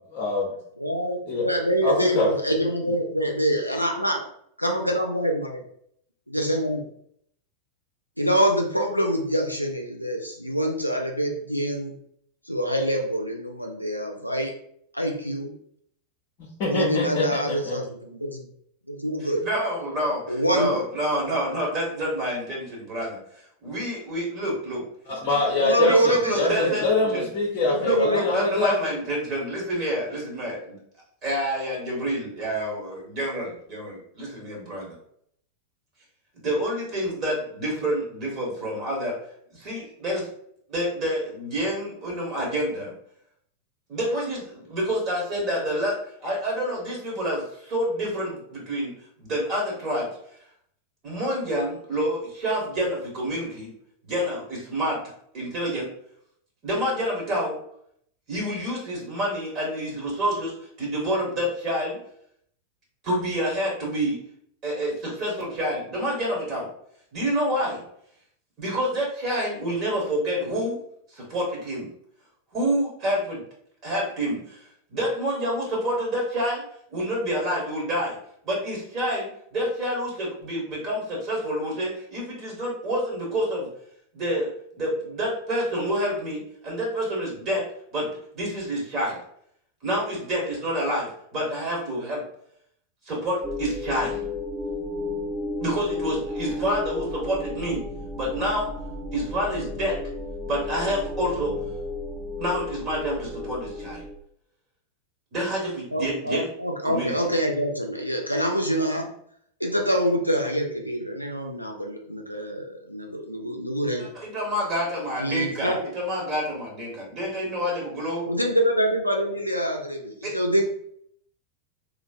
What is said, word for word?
Uh, you know, Africa. You know, the problem with Jackson is this. You want to elevate Yang to a high level, you know, when they have high I Q, and then other others have that's, that's no good. No, no, One, no, no, no, no. That's not my intention, brother. We, we look, look. But yeah, no, Jackson, look, look, look. That, that, let him speak here. Look, look, look, that's not my intention. Listen here, listen, man. Yeah, yeah, Jabril, yeah, General, General. Listen here, brother. The only things that different differ from other, see, there's the the young Unum agenda. The question is, because I said that the la- I, I don't know, these people are so different between the other tribes. Monjang lo sharp jana of the community, jana is smart, intelligent. The man jana bitao, he will use his money and his resources to develop that child to be ahead, to be a, a successful child. The man jana bitao. Do you know why? Because that child will never forget who supported him, who helped helped him. That monjang who supported that child will not be alive, he will die. But his child, that child who be, become successful will say, if it is not wasn't because of the the that person who helped me, and that person is dead, but this is his child. Now he's dead, he's not alive, but I have to help support his child. Because it was his father who supported me, but now his father is dead, but I have also, now it is my time to support his child. That has to be dead, dead community. Okay, Jackson. كلام شنو؟ أنت تقول حاجات كثيرة. أنا ما بنقول نقول نقول هاي. أنت ما قاعد مع دينكا. أنت ما قاعد مع دينكا. دينكا إنه واجب يقولوا.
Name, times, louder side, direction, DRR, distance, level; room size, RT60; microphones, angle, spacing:
voice 1, 0.0-0.4 1.3-1.5 1.8-2.3 16.6-17.8 25.1-28.7, left 3 dB, 45° left, -2 dB, 0.6 m, -25 dB
voice 2, 0.8-4.2 4.6-5.6 6.3-6.9 8.2-12.0 12.5-14.5 14.9-15.5 16.6-18.5 18.9-19.4 20.3-20.8 25.6-26.8 27.7-28.6 105.9-109.1 109.6-114.1 115.2-115.8 118.3-120.6, equal, 90° left, 1 dB, 0.3 m, -25 dB
voice 3, 19.2-23.2 23.6-24.8 25.8-27.3 27.8-30.8 31.2-35.0 36.4-39.1 39.5-40.3 40.7-42.9 43.9-48.9 49.2-50.1 51.0-53.7 54.0-55.0 55.3-55.9 56.6-57.6 58.3-62.0 63.0-64.2 64.6-66.7 67.1-67.8 68.6-70.8 71.1-71.9 72.5-73.4 73.8-76.6 76.9-78.2 78.4-83.7 84.1-84.5 84.8-87.6 87.9-88.1 88.3-89.2 89.8-92.2 93.0-94.2 95.6-97.8 98.1-98.7 99.1-100.0 100.5-101.5 102.4-104.0 105.3-106.5 106.8-107.1 114.1-118.2 120.2-120.3, equal, 35° right, -3 dB, 1.2 m, -28 dB
sound 1, 93.4-104.2, left 2 dB, 15° right, 0.4 m, -33 dB
3.0 x 2.4 x 2.4 m, 0.67 s
figure-of-eight pair, 90°, 0 cm